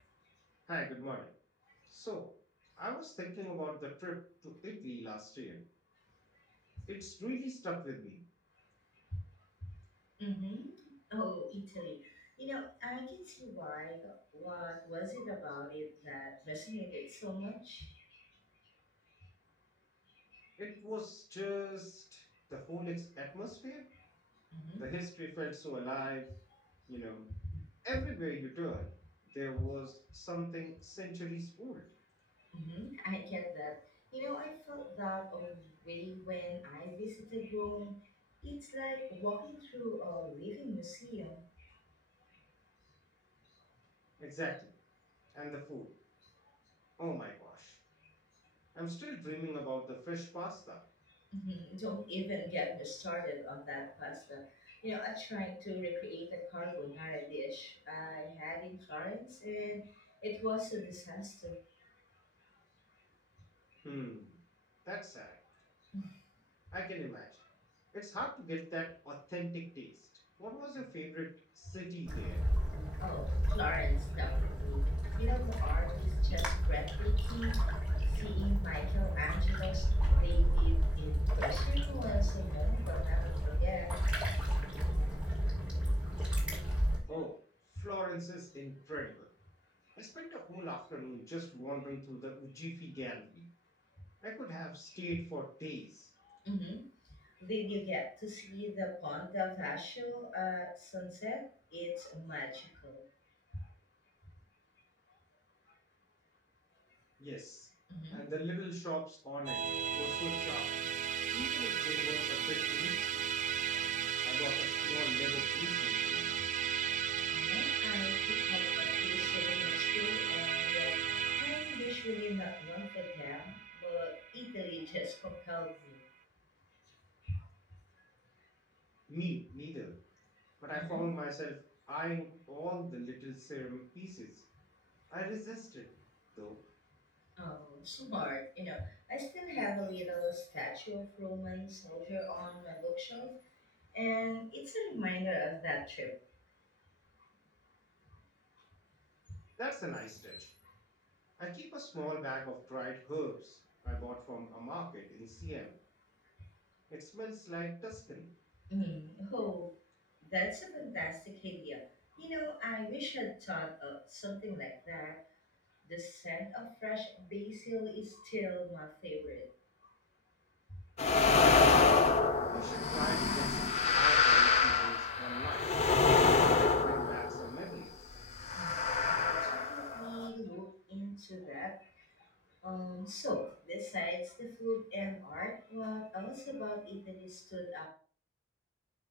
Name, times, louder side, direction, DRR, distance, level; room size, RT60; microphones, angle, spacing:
voice 1, 0.7-1.3 1.9-2.3 2.8-4.1 4.4-5.6 6.9-8.2 20.6-23.9 24.8-26.2 26.9-27.3 27.8-28.9 29.3-31.8 44.2-44.7 45.3-45.9 47.0-47.8 48.7-50.8 63.8-64.4 64.8-65.4 66.7-67.3 67.9-70.1 70.4-71.3 71.5-72.4 87.1-87.3 87.7-89.3 90.0-93.5 94.2-96.1 107.2-107.7 108.1-110.8 111.3-113.3 114.2-116.3 129.1-129.9 130.6-131.6 131.9-134.4 135.1-135.9 136.4-136.6 149.6-150.5 151.4-155.7 156.9-158.3 172.5-175.6 176.3-178.2, equal, 20° left, -5 dB, 4.1 m, -43 dB
voice 2, 10.2-10.9 11.1-11.9 12.4-17.9 24.5-24.8 32.5-33.7 34.1-37.9 38.4-41.4 51.3-54.4 54.7-59.8 60.2-61.5 65.9-66.1 73.0-74.8 75.2-77.5 78.1-79.8 80.2-83.9 96.2-96.8 97.4-101.4 101.7-103.0 107.9-108.2 117.3-120.9 121.4-123.6 123.8-126.0 127.3-127.4 130.7-131.0 137.4-138.8 139.1-143.3 143.9-146.1 150.3-150.4 158.7-159.7 160.3-161.1 161.4-161.8 162.2-165.1 165.9-169.4 178.5-178.8 179.0-181.7 182.6-187.8, left 1 dB, 80° left, -1 dB, 4.1 m, -41 dB
sound 1, 72.1-87.0, equal, 5° right, 2.8 m, -32 dB
Musical instrument, 109.5-125.0, right 9 dB, 45° right, 0.3 m, -35 dB
sound 2, 171.0-177.8 178.4-180.3, left 4 dB, 40° left, 0.6 m, -27 dB
12.5 x 5.9 x 2.6 m, 0.41 s
head